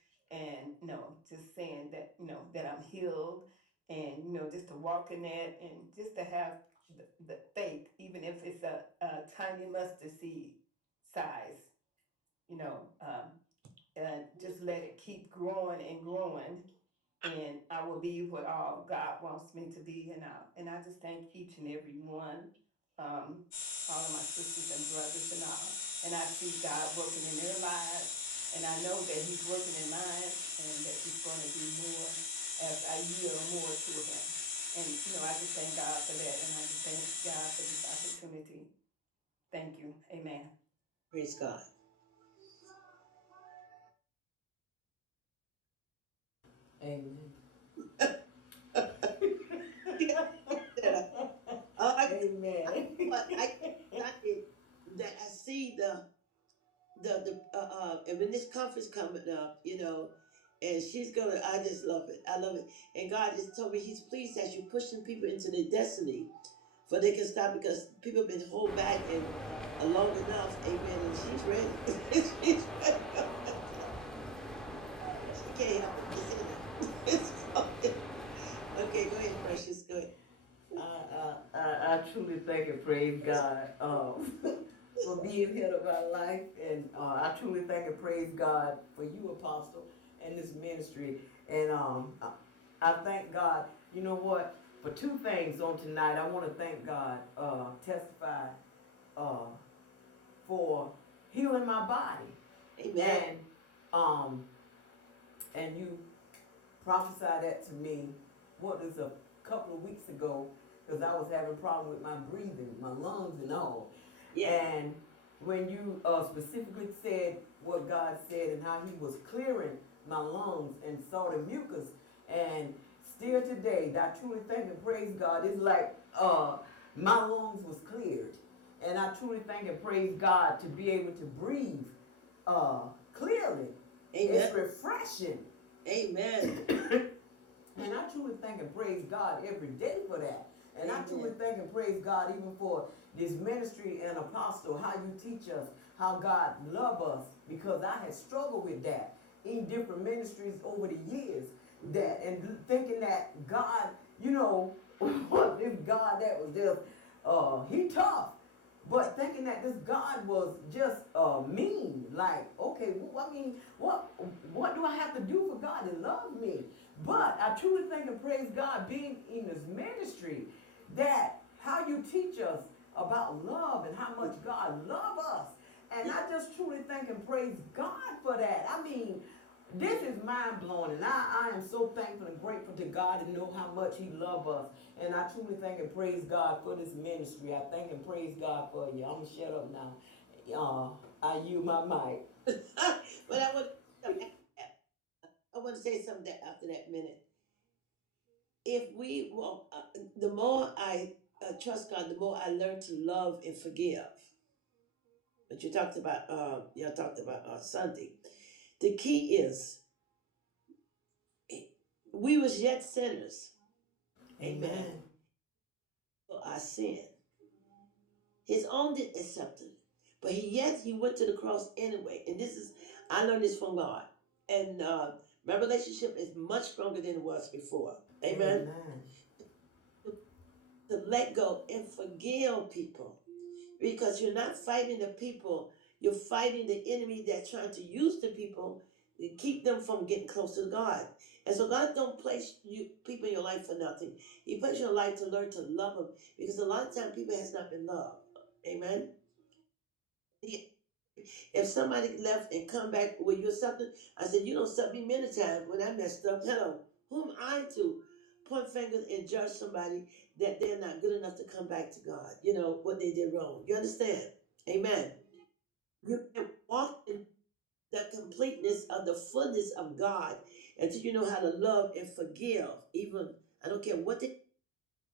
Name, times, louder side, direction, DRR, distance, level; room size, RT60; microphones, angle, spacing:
voice 1, 0.3-3.4 3.9-6.5 6.9-10.5 11.1-11.5 12.5-13.3 14.0-16.6 17.2-22.5 23.0-23.4 23.9-28.1 28.5-32.2 32.6-34.2 34.7-38.7 39.5-40.5, right 2 dB, 25° right, 1 dB, 1.0 m, -42 dB
sound 1, 23.5-38.1, left 4 dB, 90° left, 1.3 m, -39 dB
voice 2, 41.1-41.6 42.4-43.0 48.0-48.1 48.7-48.9 50.8-51.0 51.8-52.1 53.1-53.5 54.0-54.4 54.9-56.0 57.0-60.3 60.6-69.3 69.8-73.2 75.0-77.9 78.3-80.1 80.7-80.8 83.3-83.4 83.9-84.0 85.0-85.3 94.8-95.0 102.8-103.2 110.9-111.0 114.3-114.6 122.3-122.4 134.1-134.5 135.9-136.6 140.8-141.3 151.8-151.9 167.1-167.3 174.2-174.3 176.0-176.1 179.8-180.0 192.5-193.7 194.0-194.1 195.5-197.1 198.7-201.1 201.4-204.1 205.5-209.8 211.5-211.6 212.1-213.5 214.4-214.9 216.3-217.1 218.5-219.7 220.2-224.0 224.5-225.1 225.4-228.0 228.2-228.6 230.9-235.6 236.0-238.7 239.2-248.2 248.6-249.1 250.4-250.6 251.2-256.8 257.1-257.9 258.5-264.3 264.7-265.1 266.0-267.2 267.9-273.3 273.6-274.3, right 7 dB, 65° right, 5 dB, 0.6 m, -34 dB
voice 3, 46.8-47.3 49.5-51.2 52.1-53.1 53.9-54.0 80.8-103.4 103.7-133.7 134.0-135.9 136.4-192.2 214.3-215.0 228.3-228.9, left 4 dB, 50° left, 2 dB, 1.2 m, -35 dB
sound 2, 68.6-79.6, equal, ahead, 0.4 m, -42 dB
4.4 x 2.2 x 2.3 m, 0.40 s
cardioid pair, 90°, 30 cm